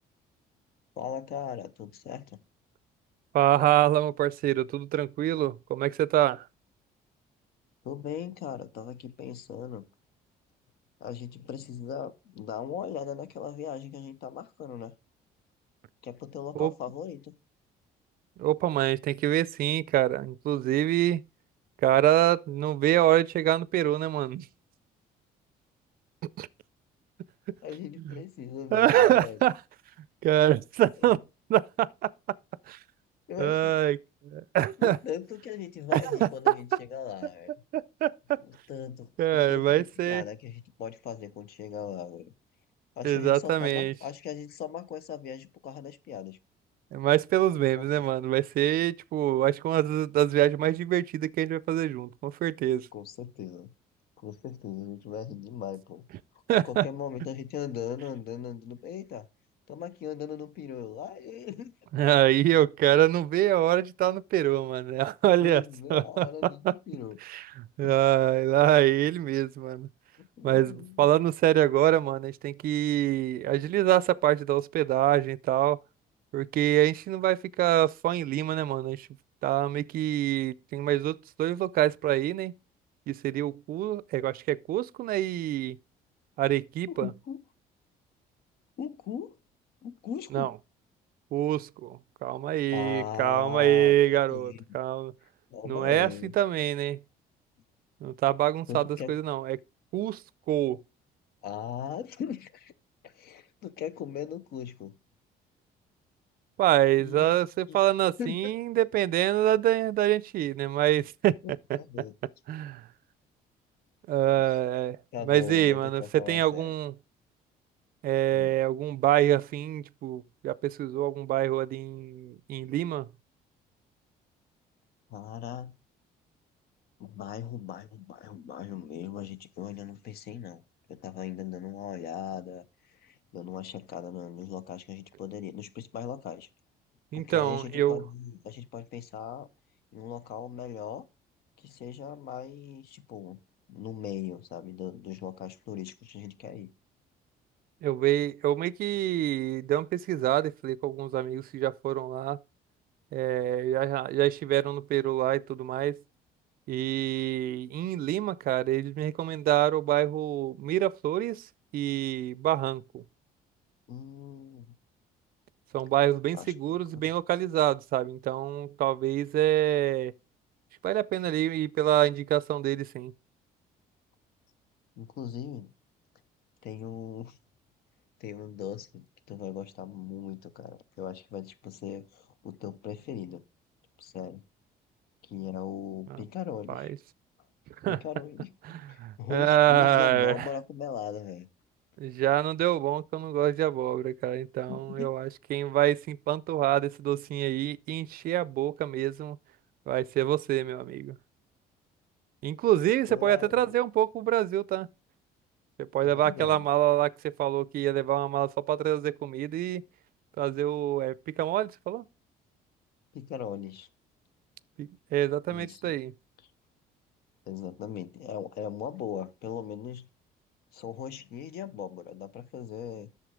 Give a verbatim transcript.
Fala, cara, tudo certo? Fala, meu parceiro, tudo tranquilo? Como é que você tá? Tô bem, cara. Tava aqui pensando. A gente precisa dar uma olhada naquela viagem que a gente tá marcando, né? Que é pro teu local Opa, favorito. opa, mãe, a gente tem que ver sim, cara. Inclusive, cara, não vê a hora de chegar no Peru, né, mano? A gente precisa mesmo, velho. Cara, ai, O tanto que a gente vai rir quando a gente chegar lá, velho. O tanto, o cara, tanto de vai ser. piada que a gente pode fazer quando chegar lá, velho. Acho que a gente só tá mar... Exatamente. Acho que a gente só marcou essa viagem por causa das piadas. É mais pelos memes, né, mano? Vai ser, tipo, acho que uma das das viagens mais divertidas que a gente vai fazer junto, com certeza. Com certeza. Com certeza, a gente vai rir demais, pô. A qualquer momento a gente andando, andando, andando. Eita, tamo aqui andando no peru. Ai, Aí o cara não vê a hora de estar no Peru, mano. Olha não vê a só. hora de ir pro peru. Ai, lá ele mesmo, mano. Mas falando sério agora, mano, a gente tem que agilizar essa parte da hospedagem e tal, porque a gente não vai ficar só em Lima, né, mano? A gente tá meio que tem mais outros dois locais pra ir, né? Que seria o Cu, é, eu acho que é Cusco, né, e O Arequipa. cu, o cu, o Cusco. Não, Cusco. Calma aí, calma Ah, aí, garoto, ok. calma. Calma Não é assim aí. também, né? Não tá Tu bagunçado as quer... coisas, não. É Cusco. Ah, tu quer comer no Cusco. Paz, Hum, ah, você falando assim, dependendo da, da, da gente ir, né? Mas, tá bom. ah, é. Tá Mas e bom, aí, mas mano, pra você tem falar sério. algum, Hum. é, algum bairro assim, tipo, já pesquisou algum bairro ali em, em Lima? Cara, bairro, bairro, bairro, bairro mesmo, a gente, eu ainda não pensei não. Eu tava ainda dando uma olhada, dando uma checada no- nos locais que a gente poderia, nos principais locais. Porque aí a Então, gente pode, eu, a gente pode pensar em um local melhor que seja mais, tipo, no meio, sabe, do- dos locais turísticos que a gente quer ir. eu, veio, eu meio que dei uma pesquisada e falei com alguns amigos que já foram lá, é, já, já estiveram no Peru lá e tudo mais. E em Lima, cara, eles me recomendaram o bairro Miraflores e Barranco. Hum, São bairros bem acho que seguros e bem localizados, sabe? Então, talvez é. Acho que vale a pena ali ir pela indicação deles, sim. inclusive tem um, tem um doce que tu vai gostar muito, cara. Eu acho que vai, tipo, ser o teu preferido. Tipo, sério. Que é o picarones. Rapaz. Picarones. Rosquinha de Ah, abóbora com melada, velho. já não deu bom que eu não gosto de abóbora, cara. Então, eu acho que quem vai se empanturrar desse docinho aí e encher a boca mesmo vai ser você, meu amigo. Inclusive, você pode até Cara, trazer um pouco pro Brasil, tá? Você pode levar aquela também. mala lá que você falou que ia levar uma mala só pra trazer comida e trazer o. É, pica-mole, você falou? Picarones. Pi- É exatamente isso Isso. daí. Exatamente. É, é uma boa. Pelo menos são rosquinhas de abóbora. Dá pra fazer.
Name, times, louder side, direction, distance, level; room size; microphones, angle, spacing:
voice 1, 1.0-2.4 7.8-9.9 11.0-14.9 16.0-17.3 27.6-29.4 31.0-31.2 33.3-33.8 34.8-37.5 38.4-42.3 43.0-46.4 47.8-48.0 52.9-53.7 54.2-56.1 56.5-59.3 59.7-61.7 65.4-67.2 67.8-67.9 70.2-71.1 86.9-87.4 88.8-89.4 89.8-90.5 92.7-93.9 94.3-94.8 95.5-96.3 98.7-99.2 101.4-102.7 103.0-105.0 107.0-107.3 107.7-107.8 108.2-108.4 111.4-111.5 111.8-112.1 114.5-114.6 115.1-116.7 118.3-118.6 125.1-125.8 127.0-130.6 130.9-132.6 133.0-136.5 137.1-139.5 139.9-141.1 141.6-143.4 143.7-146.7 163.9-164.8 166.3-166.5 166.9-167.0 175.0-175.7 176.6-177.4 178.2-183.4 184.0-184.4 185.2-186.9 187.9-191.5 194.7-195.1 203.1-203.7 206.0-206.6 213.1-213.9 215.5-215.9 217.5-220.1 220.7-223.1, left 9 dB, 70° left, 0.8 m, -39 dB
voice 2, 3.3-6.4 16.6-16.7 18.4-21.2 21.8-24.5 26.4-26.5 28.1-28.2 28.7-29.5 30.2-31.2 31.5-32.1 32.7-32.8 33.4-34.0 34.3-35.0 35.9-36.5 37.7-38.4 39.2-40.2 43.0-43.9 46.9-52.9 56.5-56.8 61.9-65.6 65.9-66.7 67.2-67.5 67.8-69.9 70.4-75.8 76.3-79.1 79.4-82.5 83.1-85.8 86.4-87.1 90.3-90.5 91.3-95.1 95.7-97.0 98.0-99.6 99.9-100.2 100.5-100.8 106.6-111.3 111.7-111.8 112.5-112.8 114.1-115.0 115.3-116.0 116.3-116.9 118.0-123.1 137.1-138.0 147.8-152.4 153.1-156.0 156.7-161.5 161.7-163.0 165.7-170.1 170.8-173.1 186.7-186.9 187.8-188.0 188.6-190.5 192.0-199.4 199.9-201.2 202.4-204.9 205.8-207.1 207.4-209.8 210.4-212.0 214.8-216.1, right 14 dB, 60° right, 0.4 m, -26 dB
8.2 x 6.6 x 3.7 m
cardioid pair, 110°, 17 cm